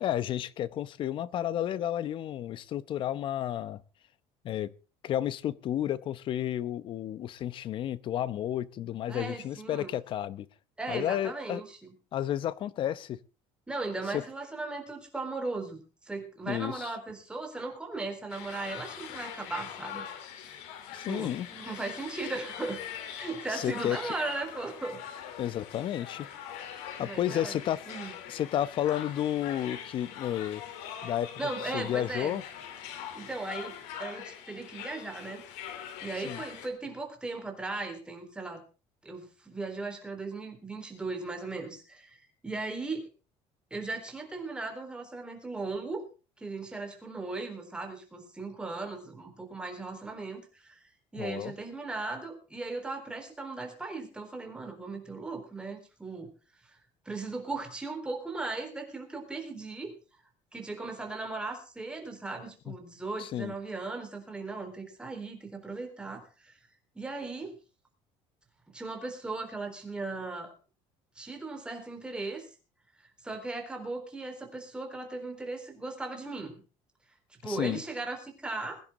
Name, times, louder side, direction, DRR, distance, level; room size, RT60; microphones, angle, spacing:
voice 1, 0.0-3.8 4.4-4.7 5.0-10.5 10.9-11.6 12.1-13.2 14.1-14.2 16.5-16.9 20.9-21.5 23.5-24.1 25.4-26.3 27.0-27.8 28.3-30.6 31.0-31.3 31.7-32.4 36.2-36.4 51.2-51.5 62.7-62.8 63.2-63.5 77.4-77.8, left 11 dB, 45° left, 18 dB, 0.8 m, -32 dB
voice 2, 9.1-10.0 10.8-11.9 13.7-20.1 20.3-20.6 21.0-22.8 23.1-25.0 27.0-28.1 31.4-32.4 32.9-35.4 36.0-38.6 39.0-43.1 43.7-46.0 46.4-50.8 51.1-56.3 56.7-56.8 57.1-59.9 60.5-66.6 67.0-67.5 68.7-70.5 71.2-72.5 73.2-76.6 77.4-78.8, right 3 dB, 10° right, 4 dB, 3.9 m, -37 dB
sound 1, 18.3-36.7, left 9 dB, 90° left, 3.2 m, -42 dB
21.5 x 10.5 x 3.7 m, 0.33 s
cardioid pair, 155°, 12 cm